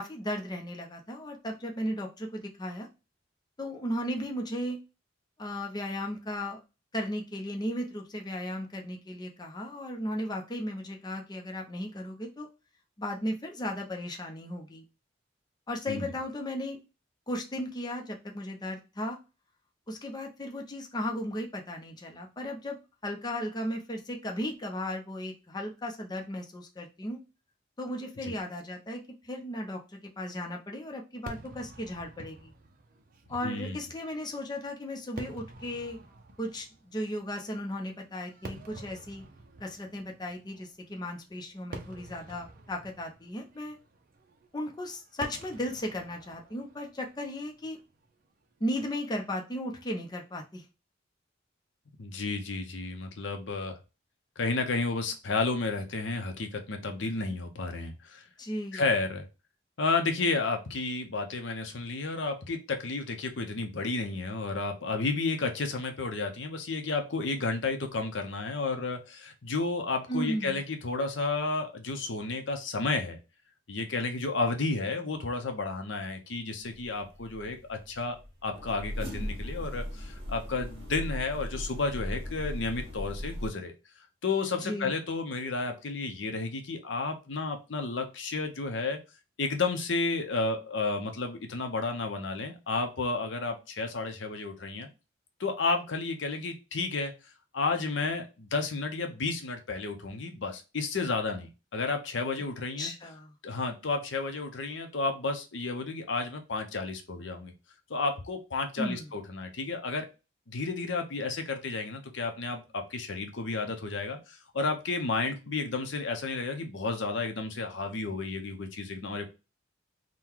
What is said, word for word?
काफ़ी दर्द रहने लगा था और तब जब मैंने डॉक्टर को दिखाया, तो उन्होंने भी मुझे अ, व्यायाम का करने के लिए नियमित रूप से व्यायाम करने के लिए कहा और उन्होंने वाक़ई में मुझे कहा कि अगर आप नहीं करोगे तो बाद में फिर ज़्यादा परेशानी होगी। और सही हुँ, बताऊँ तो मैंने कुछ दिन किया जब तक मुझे दर्द था, उसके बाद फिर वो चीज़ कहाँ गुम गई पता नहीं चला। पर अब जब हल्का-हल्का मैं फिर से कभी-कभार वो एक हल्का-सा दर्द महसूस करती हूँ, तो मुझे फिर जी। याद आ जाता है कि फिर ना डॉक्टर के पास जाना पड़े और अब की बार तो कस के झाड़ पड़ेगी। और हुँ, इसलिए मैंने सोचा था कि मैं सुबह उठ के कुछ जो योगासन उन्होंने बताए थे, कुछ ऐसी कसरतें बताई थी जिससे कि मांसपेशियों में थोड़ी ज़्यादा ताकत आती है, मैं उनको सच में दिल से करना चाहती हूँ, पर चक्कर ये है कि नींद में ही कर पाती हूँ, उठ के नहीं कर पाती। जी, जी, जी। मतलब अ, कहीं न कहीं वो बस ख़्यालों में रहते हैं, हकीकत में तब्दील नहीं हो पा रहे हैं। जी। ख़ैर अ, देखिए आपकी बातें मैंने सुन ली है और आपकी तकलीफ़ देखिए कोई इतनी बड़ी नहीं है और आप अभी भी एक अच्छे समय पे उठ जाती हैं। बस ये है कि आपको एक घंटा ही तो कम करना है और जो आपको ये कह हुँ। लें कि थोड़ा-सा जो सोने का समय है, ये कह लें कि जो अवधि है, वो थोड़ा-सा बढ़ाना है कि जिससे कि आपको जो है एक अच्छा आपका आगे का दिन निकले और आपका दिन है और जो सुबह जो है एक नियमित तौर से गुज़रे। तो सबसे पहले जी। तो मेरी राय आपके लिए ये रहेगी कि आप ना अपना लक्ष्य जो है एकदम से अ अ, मतलब इतना बड़ा ना बना लें। आप अगर आप छह साढ़े छह बजे उठ रही हैं, तो आप खाली ये कह लें कि ठीक है, आज मैं दस मिनट या बीस मिनट पहले उठूँगी बस, इससे ज़्यादा नहीं। अगर आप छह बजे उठ रही हैं अच्छा। हाँ, तो आप छह बजे उठ रही हैं, तो आप बस ये बोलिए कि आज मैं पाँच चालीस पे उठ जाऊँगी। तो आपको पाँच चालीस हुँ। पे उठना है, ठीक है? अगर धीरे-धीरे आप ये ऐसे करते जाएँगे ना, तो क्या अपने आप आपके शरीर को भी आदत हो जाएगा और आपके माइंड को भी एकदम से ऐसा नहीं लगेगा कि बहुत ज़्यादा एकदम से हावी हो गई है कि कोई चीज़ एकदम अरे!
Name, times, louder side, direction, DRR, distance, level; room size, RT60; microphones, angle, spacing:
voice 1, 0.0-2.9 3.6-4.8 5.4-6.6 6.9-12.5 13.0-14.8 15.7-16.8 17.3-19.2 19.9-22.8 23.0-27.2 27.8-32.5 33.3-36.0 36.4-36.7 36.9-39.2 39.6-43.8 44.5-47.8 48.6-50.6 58.4-58.8 70.1-70.6 84.6-84.9 102.8-103.4 108.8-109.1, left 1 dB, 20° left, 2 dB, 0.6 m, -35 dB
Fireworks, 31.3-48.6, right 2 dB, 50° right, 0.6 m, -49 dB
voice 2, 33.4-33.8 52.0-53.8 54.4-58.2 58.7-59.3 59.8-73.2 73.7-83.7 84.2-89.0 89.4-94.9 95.4-97.1 97.5-102.9 103.4-107.5 107.9-110.1 110.5-119.3, left 3 dB, 75° left, 5 dB, 0.7 m, -32 dB
sound 1, 76.6-83.5, equal, 30° right, 1.7 m, -38 dB
3.8 x 2.2 x 4.5 m, 0.29 s
head